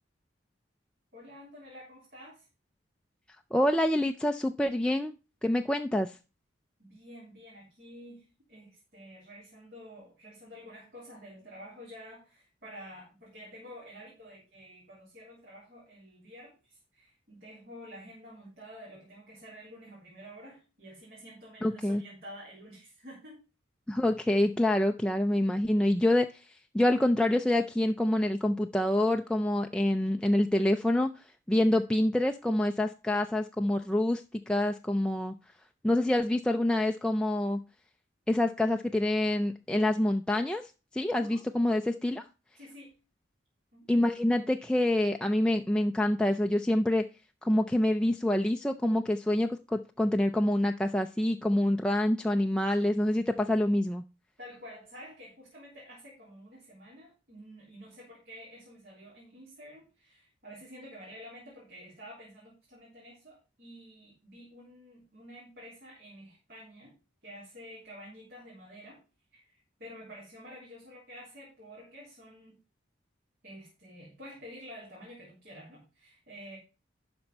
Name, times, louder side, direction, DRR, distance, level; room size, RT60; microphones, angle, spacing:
voice 1, 1.1-2.5 6.8-23.4 41.1-41.4 42.6-42.9 43.7-43.9 54.4-66.9 67.2-69.0 69.3-72.6 73.4-76.6, equal, 50° right, -4 dB, 3.3 m, -49 dB
voice 2, 3.5-5.1 5.4-6.2 21.6-22.0 23.9-35.3 35.8-37.6 38.3-42.2 43.9-47.0 47.4-54.0, left 1 dB, 5° left, 4 dB, 0.3 m, -27 dB
11.5 x 4.4 x 5.3 m, 0.31 s
head